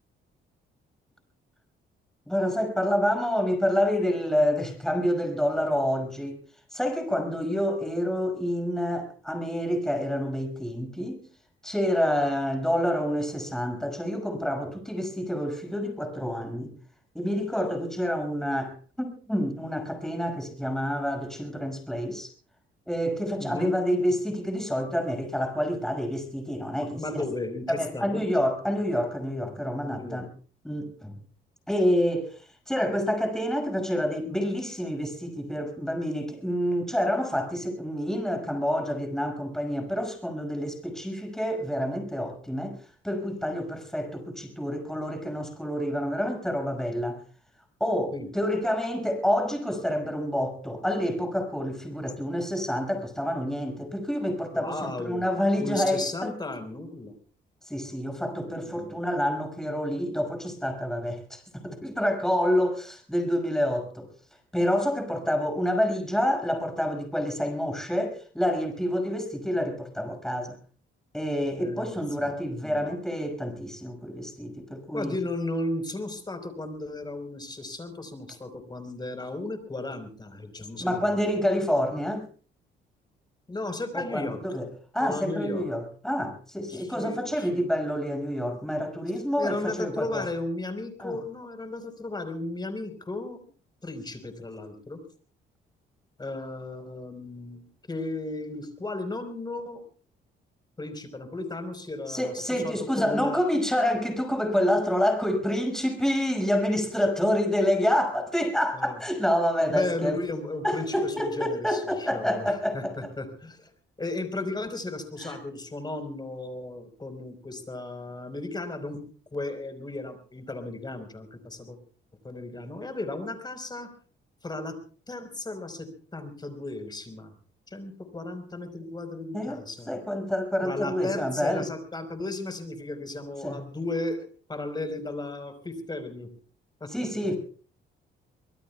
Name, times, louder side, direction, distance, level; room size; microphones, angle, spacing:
voice 1, 2.3-6.4 6.7-11.2 11.6-16.7 17.1-22.3 22.9-27.2 27.7-30.3 30.6-31.2 31.7-42.8 43.0-47.2 47.8-56.3 57.7-64.1 64.5-70.6 71.1-75.2 80.8-82.3 83.9-90.3 91.0-91.2 102.1-110.2 110.6-112.9 115.2-115.4 129.3-129.6 129.9-131.7 133.4-133.6 136.9-137.4, equal, ahead, 6.0 m, -28 dB
voice 2, 23.4-23.7 26.7-28.2 29.7-30.2 48.1-48.3 54.5-55.3 55.5-57.2 58.7-59.0 71.6-72.3 72.6-72.9 74.9-81.2 83.5-84.4 85.0-85.7 86.7-87.7 89.4-93.4 93.8-95.0 96.2-97.6 97.9-99.8 100.8-103.4 108.7-109.0 109.7-113.7 114.0-119.0 119.3-121.8 122.2-123.9 124.4-124.8 125.1-127.3 127.7-129.9 130.6-136.3 136.8-136.9, left 2 dB, 20° left, 4.6 m, -35 dB
25.0 x 21.5 x 2.3 m
cardioid pair, 90°, 20 cm